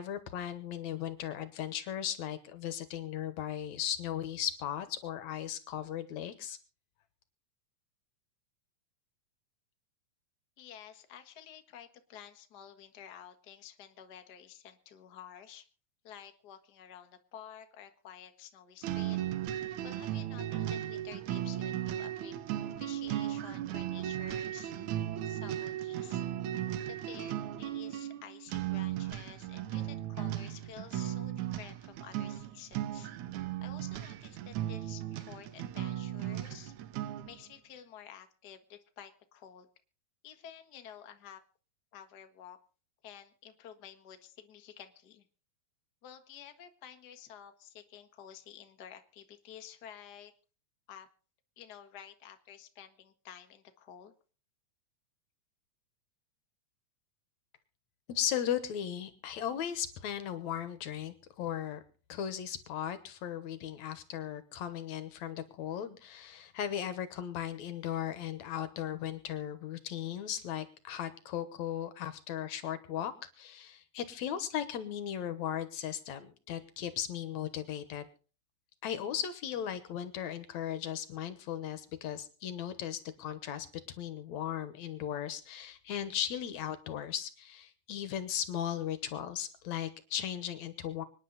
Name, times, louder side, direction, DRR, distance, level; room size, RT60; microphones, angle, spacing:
voice 1, 0.0-6.6 58.1-61.8 62.1-78.1 78.8-83.7 84.0-91.0, left 10 dB, 75° left, 12 dB, 2.4 m, -37 dB
voice 2, 10.6-15.7 16.0-19.2 19.8-22.4 22.8-24.7 25.2-26.2 26.9-33.1 33.6-36.8 37.2-39.7 40.2-41.4 41.9-42.6 43.0-45.2 46.0-50.3 50.9-51.1 51.6-54.1, left 9 dB, 40° left, 7 dB, 1.6 m, -51 dB
sound 1, 18.8-37.4, right 12 dB, 80° right, 2.3 m, -36 dB
25.5 x 10.0 x 4.0 m, 0.38 s
omnidirectional pair, 3.4 m